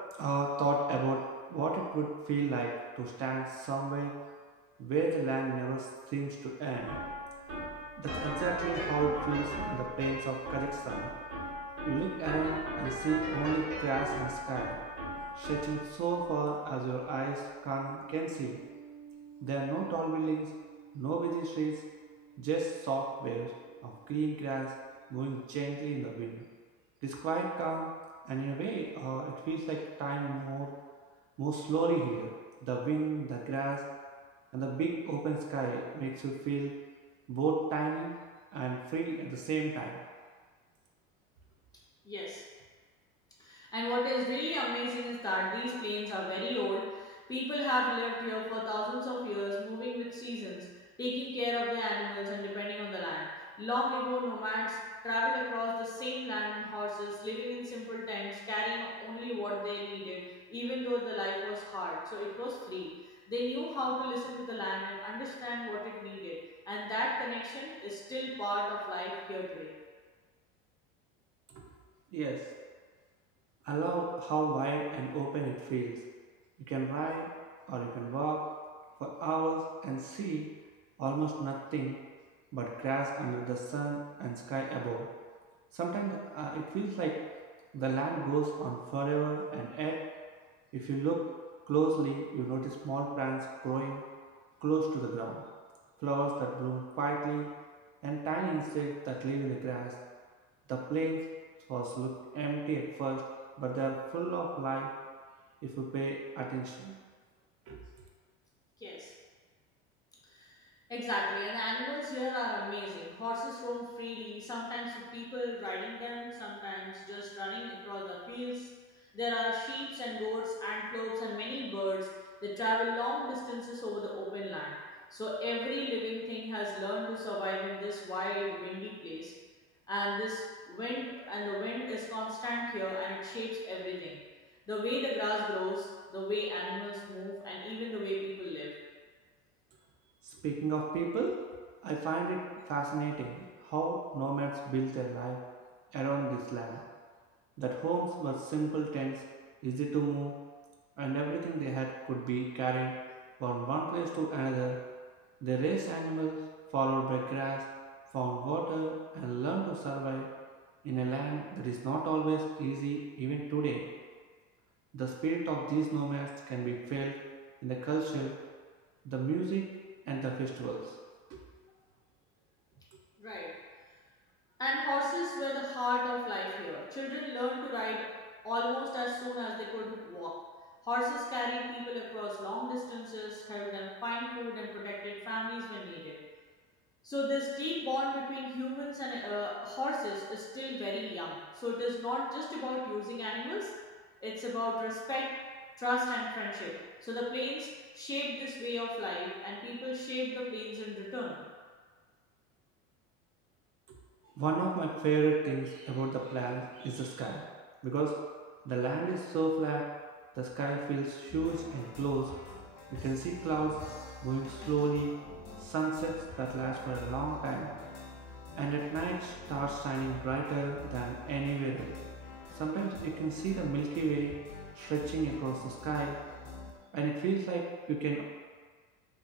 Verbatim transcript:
Uh, thought about what it would feel like to stand somewhere where the land never seems to end. That's exactly how it feels in the plains of Kazakhstan. You look around and see only grass and sky, stretching so far as your eyes can, can see. There are no tall buildings, no busy streets, just soft waves of green grass moving gently in the wind. It's quite calm, and in a way, uh, it feels like time more, more slowly here. The wind, the grass, and the big open sky makes you feel both tiny and free at the same time. Yes. And what is really amazing is that these plains are very old. People have lived here for thousands of years, moving with seasons, taking care of the animals, and depending on the land. Long ago, nomads traveled across the same land on horses, living in simple tents, carrying only what they needed, even though the life was hard, so it was free. They knew how to listen to the land and understand what it needed, and that connection is still part of life here today. Yes, I love how wide and open it feels. You can ride or you can walk for hours and see almost nothing but grass under the sun and sky above. Sometimes uh, it feels like the land goes on forever, and yet, if you look closely, you notice small plants growing close to the ground, flowers that bloom quietly, and tiny insects that live in the grass. The plains was look empty at first, but they are full of life if you pay attention. Yes. Exactly, and the animals here are amazing. Horses roam freely, sometimes with people riding them, sometimes just running across the fields. There are sheep and goats, antelopes, and many birds that travel long distances over the open land. So every living thing has learned to survive in this wild, windy place. And this wind and the wind is constant here and it shapes everything. The way the grass grows, the way animals move, and even the way people live. Speaking of people, I find it fascinating how nomads built their life around this land. That homes were simple tents, easy to move, and everything they had could be carried from one place to another. They raised animals, followed by grass, found water, and learned to survive in a land that is not always easy even today. The spirit of these nomads can be felt in the culture, the music, and the festivals. Right. And horses were the heart of life here. Children learned to ride almost as soon as they could walk. Horses carried people across long distances, helped them find food, and protected families when needed. So this deep bond between humans and uh, horses is still very young. So it is not just about using animals; it's about respect, trust, and friendship. So the plains shaped this way of life, and people shaped the plains in return. One of my favorite things about the plants is the sky. Because the land is so flat, the sky feels huge and close. You can see clouds moving slowly, sunsets that last for a long time, and at night stars shining brighter than anywhere else. Sometimes you can see the Milky Way stretching across the sky, and it feels like you can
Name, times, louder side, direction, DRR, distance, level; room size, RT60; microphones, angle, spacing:
voice 1, 0.2-4.1 4.8-7.0 8.0-11.1 11.8-14.8 15.4-18.6 19.4-20.5 20.9-21.8 22.4-23.5 23.8-24.7 25.1-26.4 27.0-27.9 28.3-30.7 31.4-32.3 32.6-33.8 34.5-36.7 37.3-38.2 38.5-40.0 71.5-71.7 72.1-72.4 73.6-76.0 76.7-77.3 77.7-78.5 79.0-80.5 81.0-82.0 82.5-85.1 85.7-87.2 87.7-90.0 90.7-91.2 91.7-94.0 94.6-95.4 96.0-97.5 98.0-99.9 100.7-101.2 101.7-103.2 103.6-104.9 105.6-107.0 107.7-107.8 140.2-141.4 141.8-142.4 142.7-145.4 145.9-146.8 147.6-149.2 149.6-150.3 151.0-153.0 153.4-154.8 155.4-156.4 156.7-157.6 158.1-160.3 160.8-163.8 164.9-167.2 167.6-168.3 169.0-169.7 170.1-170.9 171.3-171.4 203.9-204.0 204.4-207.4 207.8-208.2 208.7-209.9 210.4-212.3 212.9-213.8 214.2-215.1 215.6-217.7 218.6-222.0 222.5-224.3 224.8-226.1 226.9-228.2, right 4 dB, 50° right, 0 dB, 0.4 m, -33 dB
sound 1, 6.7-23.9, right 1 dB, 75° right, 1.1 m, -40 dB
voice 2, 42.0-42.4 43.4-53.3 53.6-54.8 55.0-60.2 60.5-66.4 66.7-69.7 108.8-109.1 110.3-110.5 110.9-118.7 119.1-124.8 125.1-129.3 129.9-134.2 134.7-138.7 173.2-173.5 174.6-178.0 178.4-180.3 180.8-186.2 187.0-193.7 194.2-195.3 195.8-196.7 197.0-197.7 197.9-201.4, left 1 dB, 10° left, -5 dB, 0.6 m, -35 dB
sound 2, 211.3-226.8, left 3 dB, 65° left, 0.7 m, -47 dB
2.6 x 2.4 x 2.4 m, 1.5 s
hypercardioid pair, 90°, 30 cm